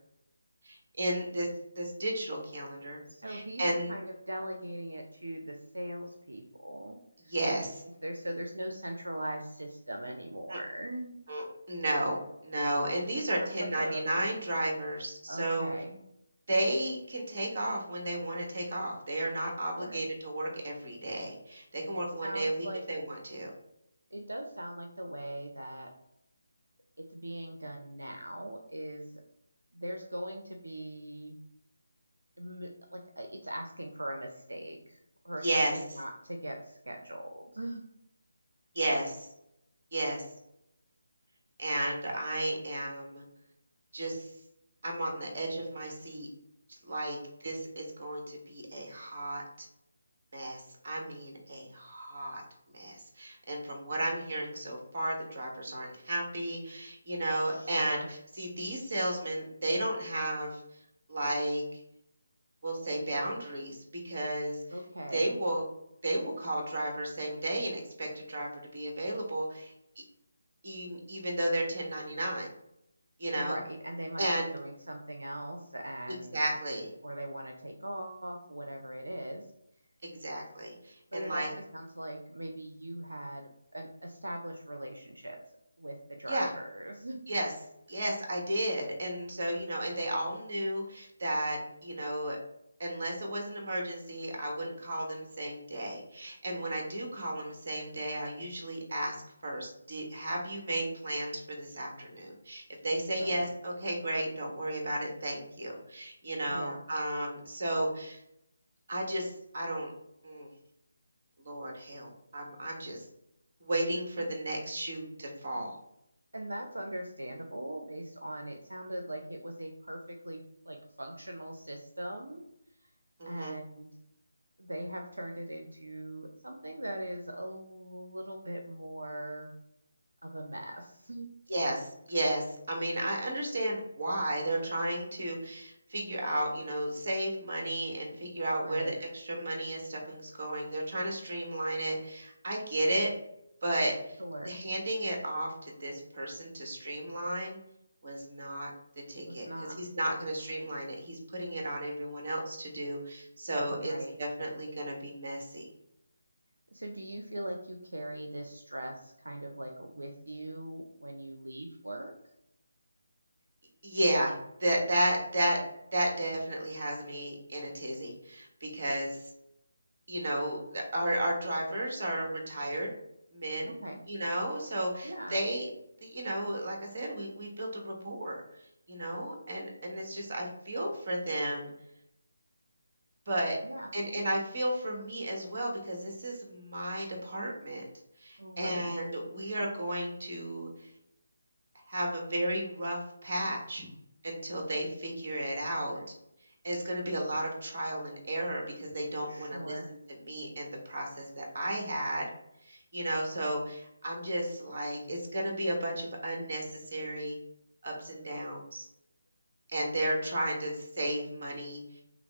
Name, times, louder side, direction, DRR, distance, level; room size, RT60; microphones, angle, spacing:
voice 1, 0.6-1.5 1.8-3.0 3.3-3.9 7.3-7.8 10.5-10.6 11.3-15.7 16.5-23.5 35.4-35.7 38.7-39.3 39.9-40.3 41.6-43.2 43.9-44.3 44.8-46.3 46.8-47.2 47.4-49.7 50.3-52.4 52.7-60.6 61.1-61.6 62.6-64.6 65.1-65.6 66.0-69.7 70.6-72.5 73.2-73.6 74.2-74.5 76.3-76.9 80.2-81.5 86.3-86.5 87.3-87.5 87.9-92.4 92.8-99.2 99.4-108.2 108.9-109.9 110.2-110.5 111.4-113.0 113.6-115.7 123.2-123.5 131.5-143.1 143.6-144.2 144.4-147.6 148.0-148.7 149.1-149.5 149.8-153.9 154.2-155.7 163.8-165.6 165.9-169.2 170.1-172.9 173.3-173.7 174.1-175.7 176.0-178.4 178.9-181.7 183.3-183.6 183.9-187.8 188.2-190.7 191.9-193.8 194.2-196.0 196.6-199.8 200.2-202.2 202.6-207.4 207.8-208.9 209.7-212.0, right 1 dB, 50° right, 1 dB, 1.3 m, -33 dB
voice 2, 3.1-7.0 7.2-7.3 8.0-11.1 13.1-14.1 15.3-16.0 19.7-20.0 21.9-22.8 24.1-25.9 27.0-29.1 29.7-31.4 32.4-35.0 35.2-37.8 57.4-58.1 64.7-65.3 73.3-76.5 77.0-79.4 81.1-83.4 83.7-85.4 85.8-87.2 103.2-103.5 106.4-106.8 114.2-114.3 115.5-115.7 116.3-122.4 123.2-123.9 124.6-129.5 130.2-131.3 138.6-139.0 144.2-144.5 149.3-149.8 150.2-150.3 153.7-154.2 156.7-162.1 173.8-174.0 175.0-175.4 183.6-183.9 188.4-188.9 195.9-196.0 199.3-199.9, right 1 dB, 85° right, 3 dB, 0.6 m, -40 dB
5.8 x 2.0 x 3.5 m, 0.77 s
figure-of-eight pair, 155°, 0 cm